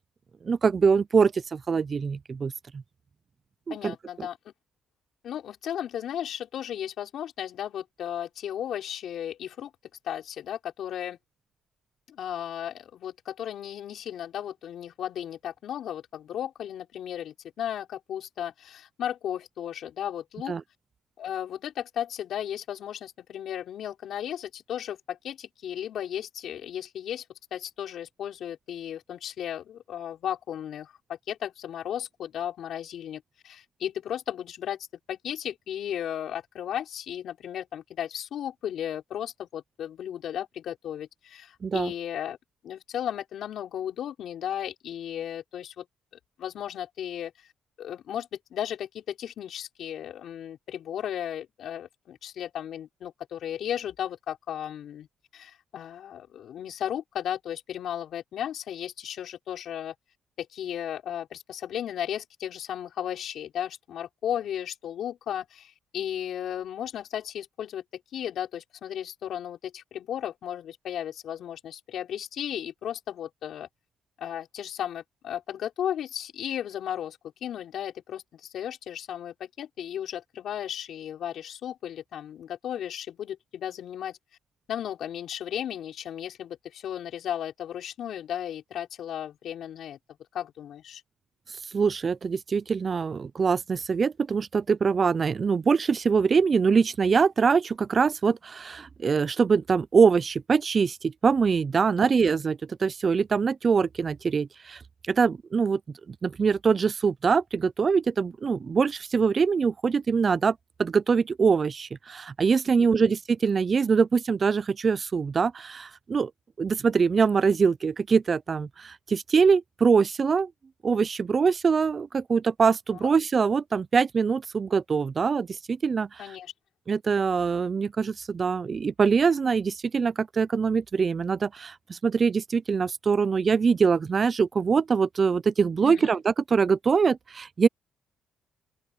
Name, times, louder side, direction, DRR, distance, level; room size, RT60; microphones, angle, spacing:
voice 1, 0.4-2.8 3.7-4.3 20.5-20.6 41.6-41.9 91.7-104.8 105.1-105.8 106.1-116.3 116.6-120.5 120.8-126.2 126.9-137.7, right 5 dB, 30° right, 0.3 m, -23 dB
voice 2, 3.7-4.4 5.2-9.7 10.0-11.2 12.1-20.5 21.2-27.2 27.5-34.8 35.1-42.4 42.6-45.8 46.4-47.3 47.8-55.1 55.3-59.9 60.4-73.7 74.2-84.2 84.7-90.0 90.3-91.0 102.0-102.1 112.8-113.1 123.0-123.1 126.2-126.5 135.8-136.1, left 10 dB, 65° left, 5.4 m, -35 dB
open air
cardioid pair, 135°, 0 cm